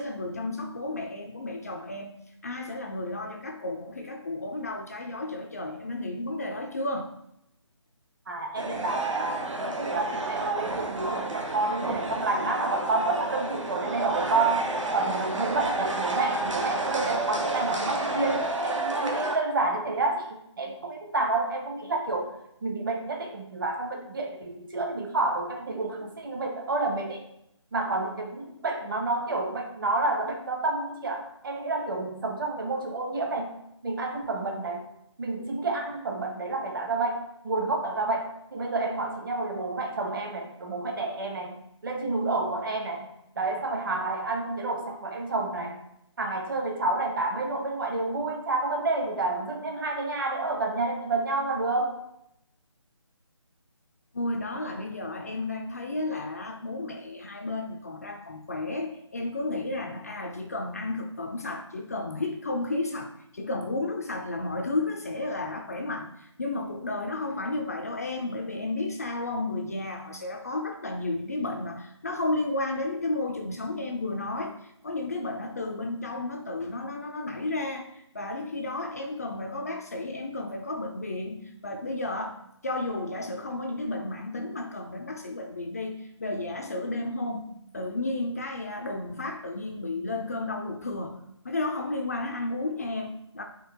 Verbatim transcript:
sẽ là người chăm sóc bố mẹ em, bố mẹ chồng em, ai sẽ là người lo cho các cụ khi các cụ ốm đau trái gió trở trời. Em đã nghĩ vấn đề đó chưa? À, em là con không không lành lắm, còn con có rất nhiều rồi nên là con còn mình mất rồi bố mẹ bố mẹ em có cái là con đơn giản như thế á chị. Em không biết phức tạp đâu, em không nghĩ là kiểu mình bị bệnh nhất định mình phải vào trong bệnh viện để mình chữa thì mình khỏi, rồi em thấy uống kháng sinh nó bệnh ôi là mệt ý. Mà còn những cái bệnh nó nó kiểu bệnh nó là bệnh do tâm chị ạ. Em nghĩ là kiểu mình sống trong cái môi trường ô nhiễm này, mình ăn thực phẩm bẩn này, mình chính cái ăn thực phẩm bẩn đấy là cái tạo ra bệnh, nguồn gốc tạo ra bệnh. Thì bây giờ em hỏi chị nha, rồi bố mẹ chồng em này, rồi bố mẹ đẻ em này, lên trên núi đổ bọn em này, đấy xong rồi hàng ngày ăn cái đồ sạch của em chồng này, hàng ngày chơi với cháu này, cả bên nội bên ngoại đều vui, chả có vấn đề gì cả, dựng thêm hai cái nhà nữa ở gần nhà gần nhau là được. Ôi đó là bây giờ em đang thấy là bố mẹ hai bên còn đang còn khỏe. Em cứ nghĩ rằng à chỉ cần ăn thực phẩm sạch, chỉ cần hít không khí sạch, chỉ cần uống nước sạch là mọi thứ nó sẽ là khỏe mạnh. Nhưng mà cuộc đời nó không phải như vậy đâu em. Bởi vì em biết sao không, người già họ sẽ có rất là nhiều những cái bệnh mà nó không liên quan đến cái môi trường sống như em vừa nói. Có những cái bệnh nó từ bên trong nó tự nó nó nó nảy ra, và đến khi đó em cần phải có bác sĩ, em cần phải có bệnh viện. Và bây giờ cho dù giả sử không có những cái bệnh mãn tính mà cần đến bác sĩ bệnh viện đi, bây giờ giả sử đêm hôm tự nhiên cái đùng phát tự nhiên bị lên cơn đau ruột thừa, mấy cái đó không liên quan đến ăn uống nha em. Đó,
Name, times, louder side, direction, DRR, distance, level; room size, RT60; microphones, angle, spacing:
voice 1, 0.0-2.1 2.4-7.1 54.1-91.2 91.4-93.4, left 2 dB, 30° left, 3 dB, 0.4 m, -32 dB
voice 2, 8.3-20.2 20.6-27.2 27.7-33.5 33.8-34.8 35.2-41.5 41.8-43.1 43.4-45.8 46.2-52.0, right 3 dB, 45° right, 2 dB, 1.2 m, -29 dB
sound 1, 8.6-19.4, right 2 dB, 80° right, 1.0 m, -30 dB
4.4 x 3.2 x 3.6 m, 0.78 s
figure-of-eight pair, 155°, 16 cm